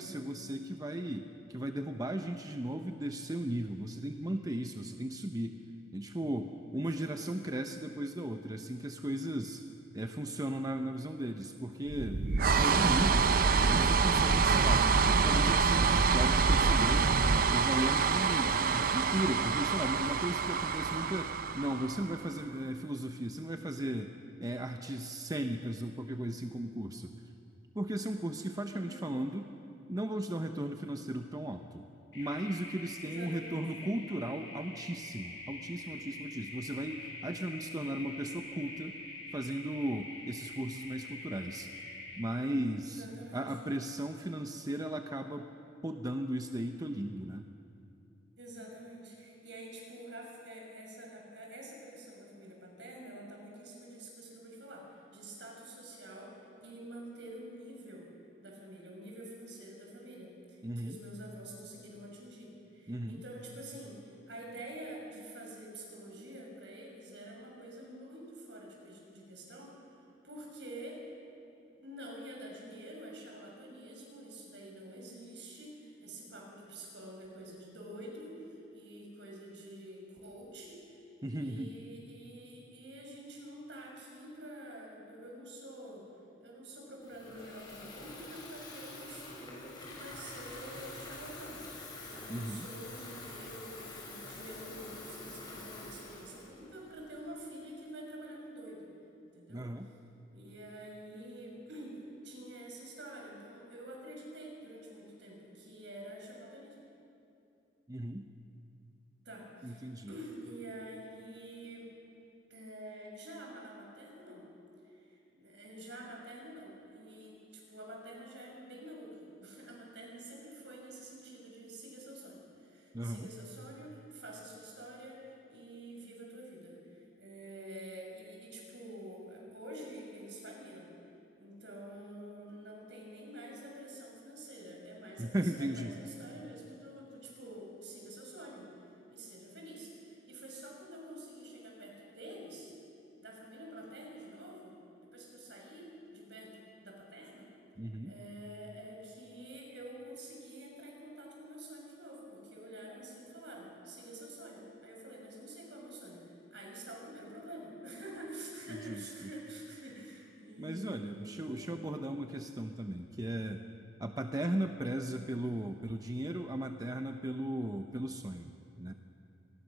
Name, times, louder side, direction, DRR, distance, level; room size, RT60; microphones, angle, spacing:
voice 1, 0.0-5.6 5.9-9.6 9.9-12.2 12.6-13.4 13.7-17.1 17.5-24.1 24.4-27.1 27.7-29.5 29.9-31.8 32.1-39.0 39.3-41.7 42.2-43.0 43.3-45.5 45.8-47.5 60.6-61.0 62.9-63.2 81.2-81.7 92.3-92.7 99.5-99.9 107.9-108.2 109.6-110.1 122.9-123.3 135.2-135.9 147.8-148.1 158.9-159.0 160.6-163.6 164.0-168.9, right 1 dB, 20° right, 6 dB, 0.8 m, -36 dB
voice 2, 6.8-7.1 28.7-29.1 33.0-33.6 42.8-43.5 48.4-58.1 58.4-69.8 70.2-71.0 71.8-80.8 81.2-86.0 86.4-98.9 99.2-99.7 100.3-106.8 109.2-111.9 112.5-114.5 114.8-130.9 131.4-138.7 139.1-142.7 143.2-144.8 145.1-147.5 148.0-156.2 156.5-161.9, right 1 dB, 75° right, -1 dB, 6.7 m, -48 dB
sound 1, 11.9-22.4, right 5 dB, 50° right, 0.7 m, -26 dB
frogs at frog hollow, 32.1-42.2, left 2 dB, 75° left, 7.0 m, -45 dB
Water tap faucet / Fill (with liquid), 87.0-97.3, left 2 dB, 25° left, 5.9 m, -47 dB
27.0 x 20.0 x 6.4 m, 2.7 s
head